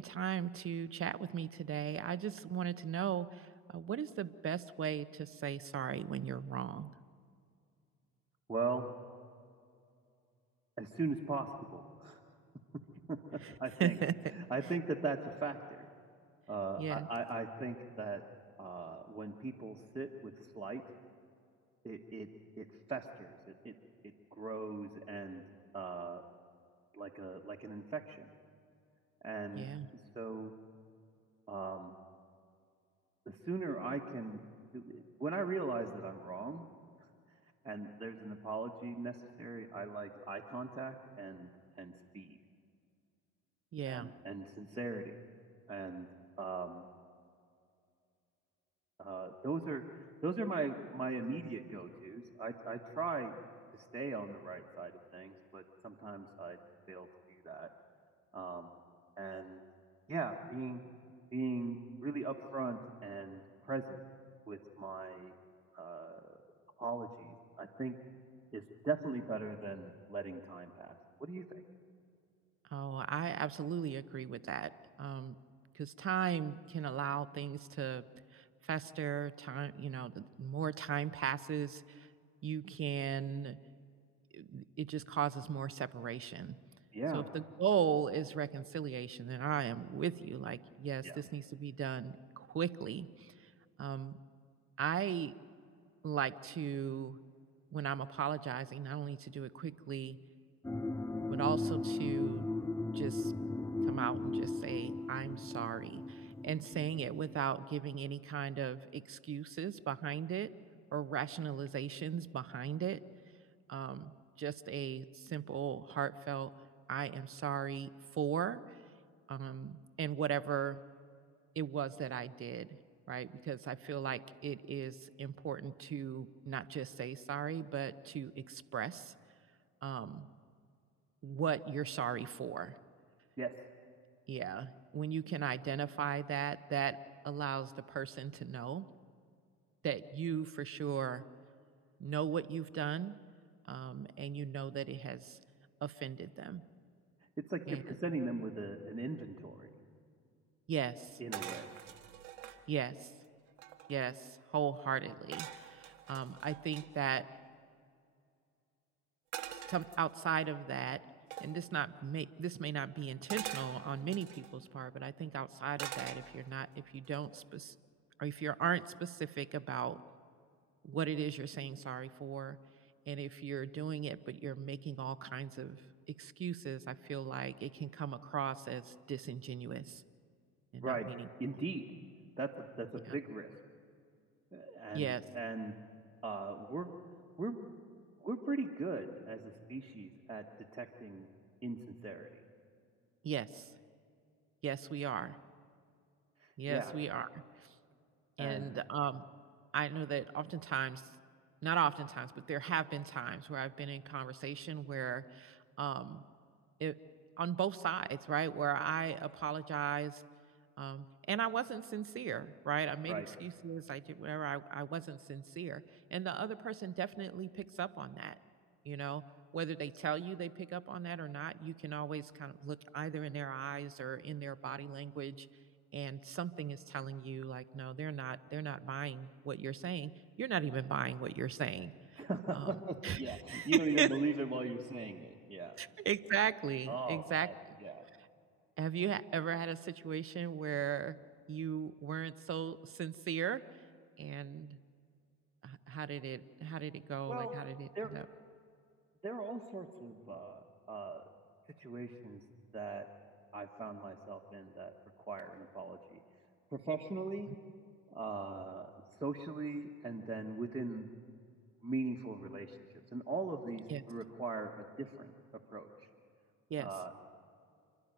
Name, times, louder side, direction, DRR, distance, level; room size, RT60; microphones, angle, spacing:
voice 1, 0.0-6.9 13.4-13.5 13.8-14.1 16.8-17.1 29.6-29.9 43.7-44.1 72.7-74.7 75.0-75.3 75.7-78.1 78.3-82.1 82.4-83.6 84.3-86.6 87.1-93.5 93.8-94.2 94.8-95.3 96.0-97.2 97.7-100.2 101.3-102.5 102.9-103.3 103.9-110.5 110.9-113.0 113.7-116.5 116.9-118.8 119.3-120.8 121.6-122.8 123.1-129.1 129.8-130.3 131.2-132.8 134.3-137.0 137.2-138.9 139.8-141.2 142.0-143.2 143.7-145.4 145.8-146.6 147.7-147.8 150.7-151.2 152.7-153.1 153.9-157.3 159.5-161.0 161.4-167.7 168.2-170.0 170.8-172.6 173.1-175.8 176.1-180.0 180.7-181.3 183.1-183.2 184.9-185.2 193.2-193.7 194.6-195.4 196.6-197.3 197.6-197.7 198.4-199.2 199.7-201.1 201.6-206.2 206.8-207.0 207.4-210.2 210.8-215.8 216.1-218.4 218.8-219.2 219.5-225.5 225.9-230.1 230.4-232.3 232.5-232.8 233.0-234.1 235.8-237.8 238.8-241.2 241.5-243.6 244.2-244.8 245.6-248.2 263.9-264.0 266.7-266.9, right 9 dB, 40° right, 15 dB, 0.9 m, -38 dB
voice 2, 8.5-8.9 10.8-12.2 13.1-14.0 14.3-15.9 16.5-18.2 18.6-20.8 21.8-22.3 22.6-23.4 23.6-23.7 24.4-25.4 25.7-26.2 26.9-28.2 29.2-29.7 29.9-30.5 31.5-31.9 33.2-34.4 34.7-36.6 37.6-41.5 41.8-42.4 43.9-45.1 45.7-46.1 46.4-46.9 49.0-49.8 50.2-53.3 53.7-56.6 56.9-57.7 58.3-58.7 59.2-59.6 60.1-60.8 61.3-64.0 64.5-65.3 65.7-66.4 66.8-67.9 68.5-71.6 86.9-87.2 91.0-91.2 133.4-133.5 147.5-149.7 151.2-151.7 180.8-181.0 181.4-181.8 182.4-183.5 184.5-185.7 186.2-186.9 187.4-187.7 188.2-190.4 190.7-191.3 191.6-192.3 196.4-196.9 198.4-198.7 213.1-213.3 232.2-235.8 236.9-237.5 237.8-238.1 247.3-247.5 247.9-248.1 249.2-251.2 251.8-252.4 252.7-253.1 253.5-254.9 255.3-256.2 256.7-257.5 258.1-258.9 259.2-261.1 261.8-262.8 263.1-265.3 265.7-266.1 266.8-267.2, right 3 dB, 15° right, -2 dB, 1.7 m, -40 dB
sound 1, 100.6-107.4, left 2 dB, 10° left, 0.5 m, -37 dB
sound 2, 151.3-152.6 153.2-153.3 153.5-154.1 155.3-156.9 159.3-160.4 161.3-161.6 163.3-164.5 165.8-166.6 167.0-167.4, right 12 dB, 90° right, 1.2 m, -45 dB
29.0 x 12.0 x 9.3 m, 2.4 s
hypercardioid pair, 60°, 35 cm